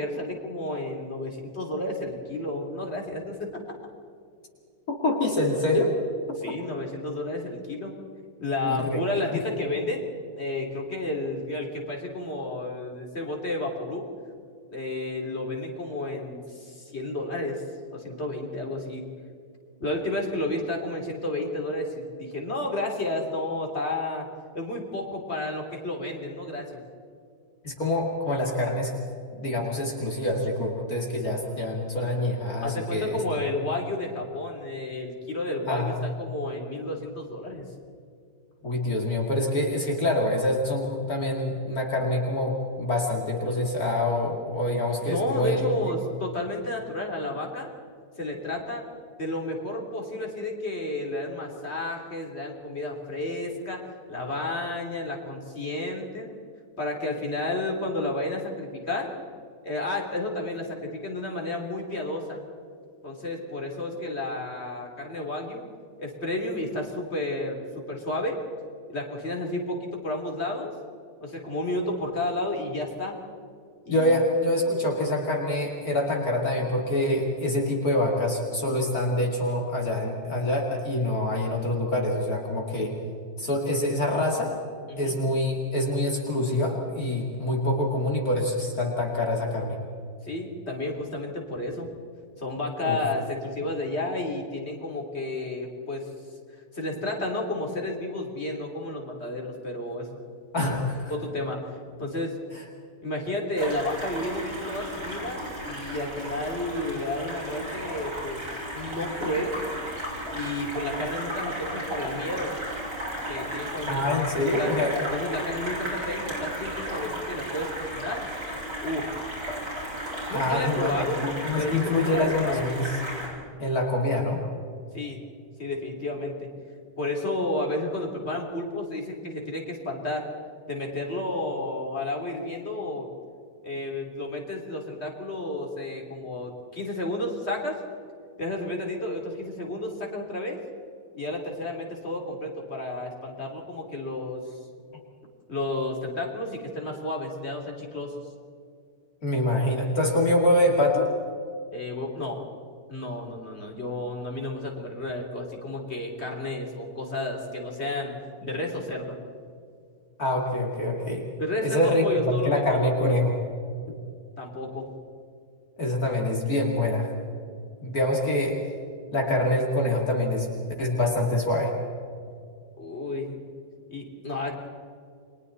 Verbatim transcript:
Sale como en novecientos dólares el kilo. No, gracias. Uy, ¿en serio? Sí, novecientos dólares el kilo. La pura latita que venden, eh, creo que el, el que parece como ese bote de Vaporub, eh, lo venden como en cien dólares o ciento veinte, algo así. La última vez que lo vi estaba como en ciento veinte dólares y dije, no, gracias, no, está, es muy poco para lo que lo venden, no, gracias. Es como, como las carnes, digamos, exclusivas, recurrentes que ya, ya son añejadas. Hace cuenta que como el Wagyu de Japón, el kilo del Wagyu ah. está como en mil doscientos dólares. Uy, Dios mío, pero es que, es que claro, esas son también una carne como bastante procesada o, o digamos que no, es como... de hecho, el... totalmente natural. A la vaca se le trata de lo mejor posible, así de que le dan masajes, le dan comida fresca, la bañan, la consienten, para que al final cuando la vayan a sacrificar, eh, ah, eso también la sacrifiquen de una manera muy piadosa. Entonces, por eso es que la carne Wagyu es premium y está súper, súper suave. La cocinas así un poquito por ambos lados, o sea, como un minuto por cada lado y ya está. Yo había, yo he escuchado que esa carne era tan cara también porque ese tipo de vacas solo están de hecho allá, allá y no hay en otros lugares, o sea, como que son, es, esa raza es muy, es muy exclusiva y muy poco común y por eso están tan cara esa carne. Sí, también justamente por eso. Son vacas exclusivas de allá y tienen como que, pues, se les trata, ¿no? Como seres vivos bien, no como en los mataderos, pero es otro tema. Entonces, imagínate la vaca viviendo bien toda su vida y al final le dan una muerte pues, no cruel y con la carne nunca nos toca por el miedo. Que tiene ah, ¿en serio? Entonces la carne nunca nos tiene que estar siempre por eso que la puedes cocinar. Uf. Ah, no, es que influye las emociones en la comida, ¿no? Sí, sí, definitivamente. Por eso a veces cuando preparan pulpo se dice que se tiene que espantar de meterlo al agua hirviendo, eh, lo metes los tentáculos eh, como quince segundos, sacas, te haces un tantito y otros quince segundos, sacas otra vez y a la tercera metes todo completo para espantarlo como que los, los tentáculos y que estén más suaves, ya no sean chiclosos. Me imagino. ¿Tú has comido huevo de pato? Eh, no, no, no, no, no. Yo, a mí no me gusta comer así como que carnes o cosas que no sean de res o cerdo. Ah, ok, ok, ok. De res, esa es rico, porque la carne de conejo. Tampoco. Esa también es bien buena. Digamos que la carne del conejo también es, es bastante suave. Uy, y no,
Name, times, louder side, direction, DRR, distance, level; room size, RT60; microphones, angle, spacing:
voice 1, 0.0-3.6 6.4-7.9 8.4-10.1 10.4-14.1 14.7-17.6 17.9-19.0 19.8-24.3 24.5-26.8 32.6-37.7 45.0-47.7 48.2-48.9 49.2-53.8 54.1-56.3 56.8-59.1 59.6-62.4 63.0-65.6 66.0-68.4 68.9-70.7 71.2-73.2 73.9-74.2 84.9-85.2 90.2-91.9 92.4-96.1 96.5-100.2 100.6-100.7 101.1-101.6 102.0-102.4 103.0-108.5 108.7-109.5 110.3-112.5 113.3-114.1 114.4-114.7 115.1-118.2 118.8-119.1 120.3-121.2 121.6-122.7 124.9-125.2 125.6-126.5 127.0-130.3 130.7-133.1 133.6-137.8 138.4-140.6 141.1-144.4 145.5-148.1 151.7-152.4 152.9-158.1 158.4-159.2 161.4-162.9 164.4-164.9 172.8-173.4 173.9-174.5, left 2 dB, 35° left, 0 dB, 3.8 m, -31 dB
voice 2, 4.9-5.9 6.3-6.4 8.6-9.0 9.3-9.4 27.6-28.9 29.3-33.2 35.7-36.0 38.6-45.6 73.9-82.9 83.4-84.5 85.0-89.8 92.8-93.0 100.5-101.1 102.5-102.6 113.9-114.9 120.3-123.0 123.6-124.4 149.2-151.1 160.2-161.3 161.6-163.3 165.8-167.1 167.8-168.6 169.1-170.5 170.8-171.7, left 1 dB, 55° left, 0 dB, 2.9 m, -25 dB
sound 1, 103.6-123.3, equal, 75° right, 8.4 m, -34 dB
30.0 x 24.0 x 4.2 m, 2.4 s
omnidirectional pair, 1.9 m